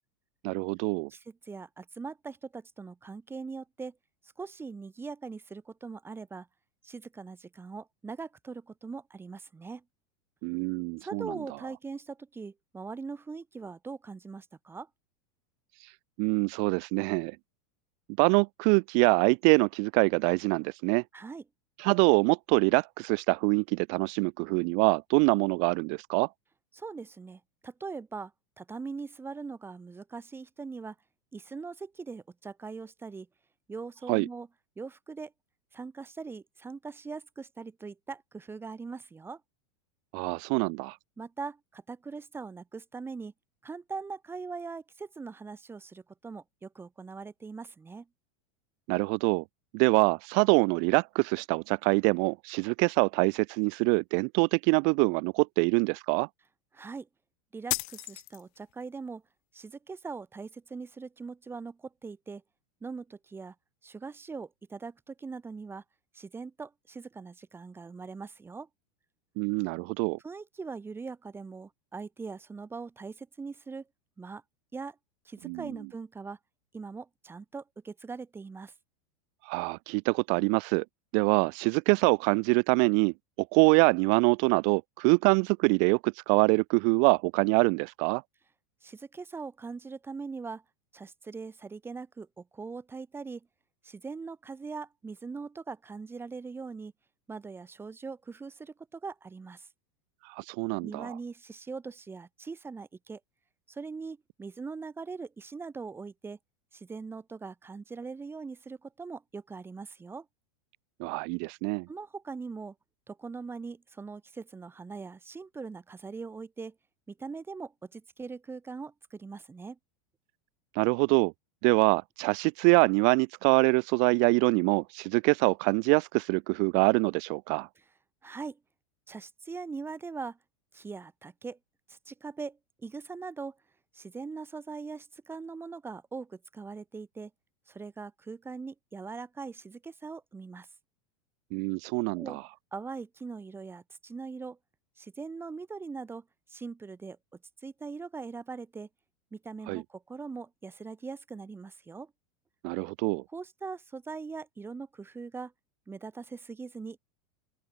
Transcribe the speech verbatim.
なるほど。季節や集まった人たちとの関係によって少し賑やかにすることもあれば、静かな時間を長く取ることもありますね。うーん、茶そうなんだ。道を体験したとき、周りの雰囲気はどう感じましたか？うん、そうですね。場の空気や相手への気遣いが大事なんですね。はい。茶道をもっとリラックスした雰囲気で楽しむ工夫にはどんなものがあるんですか？そうですね。例えば、畳に座るのが難しい人には、椅子の席でお茶会をしたり、洋装はい。の洋服で参加したり、参加しやすくしたりといった工夫がありますよ。ああ、そうなんだ。また、堅苦しさをなくすために、簡単な会話や季節の話をすることもよく行われていますね。なるほど。では、茶道のリラックスしたお茶会でも静けさを大切にする伝統的な部分は残っているんですか？はい。リラックスしたお茶会でも、静けさを大切にする気持ちは残っていて、飲むときや手菓子をいただくときなどには、自然と静かな時間が生まれますよ。うん、なるほど。雰囲気は緩やかでも、相手やその場を大切にする間や気う遣いのん、文化は、今もちゃんと受け継がれています。ああ、聞いたことあります。では、静けさを感じるために、お香や庭の音など空間づくりでよく使われる工夫は他にあるんですか？静けさを感じるためには、茶室でさりげなくお香を焚いたり、自然の風や水の音が感じられるように、窓や障子を工夫することがあります。あ、そうなんだ。庭に獅子おどしや小さな池、それに水の流れる石などを置いて、自然の音が感じられるようにすることもよくありますよ。わあ、いいですね。この他にも、床の間にその季節の花やシンプルな飾りを置いて、見た目でも落ち着ける空間を作りますね。なるほど。では、茶室や庭に使われる素材や色にも静けさを感じやすくする工夫があるのでしょうか？はい。茶室や庭では木や竹、土壁、いぐさなど自然な素材や質感のものが多く使われていて、それが空間に柔らかい静けさを生みます。うん、そうなんとだ。淡い木の色や土の色、自然の緑などシンプルで落ち着いた色が選ばれて、見た目もはい、心も安らぎやすくなりますよ。なるほど。こうした素材や色の工夫が目立たせすぎずに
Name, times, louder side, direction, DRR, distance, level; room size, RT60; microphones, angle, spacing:
voice 1, 0.4-1.1 10.4-11.4 16.2-17.4 18.2-21.0 21.8-26.3 34.1-34.3 40.1-41.0 48.9-49.4 49.7-56.3 69.4-70.2 75.4-75.7 79.5-80.8 81.1-83.1 83.5-88.2 100.3-101.1 111.0-111.9 120.8-121.3 121.6-127.7 141.5-142.4 149.7-149.8 152.6-153.2, right 40 dB or more, 45° right, 0.4 m, -25 dB
voice 2, 1.1-4.0 4.4-6.5 6.8-9.8 11.0-14.9 21.1-21.4 26.7-28.3 28.6-31.0 31.3-33.3 33.7-34.5 34.8-35.3 35.7-39.4 41.2-43.3 43.6-48.1 56.7-57.1 57.5-59.2 59.5-62.4 62.8-63.6 63.8-65.8 66.1-68.7 70.2-73.9 74.2-74.4 74.7-75.0 75.3-76.4 76.7-78.7 88.8-90.6 90.9-93.5 93.8-96.9 97.3-99.7 100.8-103.2 103.7-106.4 106.7-110.3 111.9-112.8 113.1-116.8 117.1-119.8 128.2-128.6 129.1-130.4 130.7-131.6 131.9-133.6 133.9-137.3 137.7-140.7 142.1-142.4 142.7-144.6 145.0-147.2 147.6-148.9 149.3-152.1 153.3-155.5 155.9-157.0, right 4 dB, 10° right, 3.5 m, -41 dB
sound 1, 57.7-58.7, left 34 dB, 50° left, 1.7 m, -34 dB
open air
supercardioid pair, 145°, 19 cm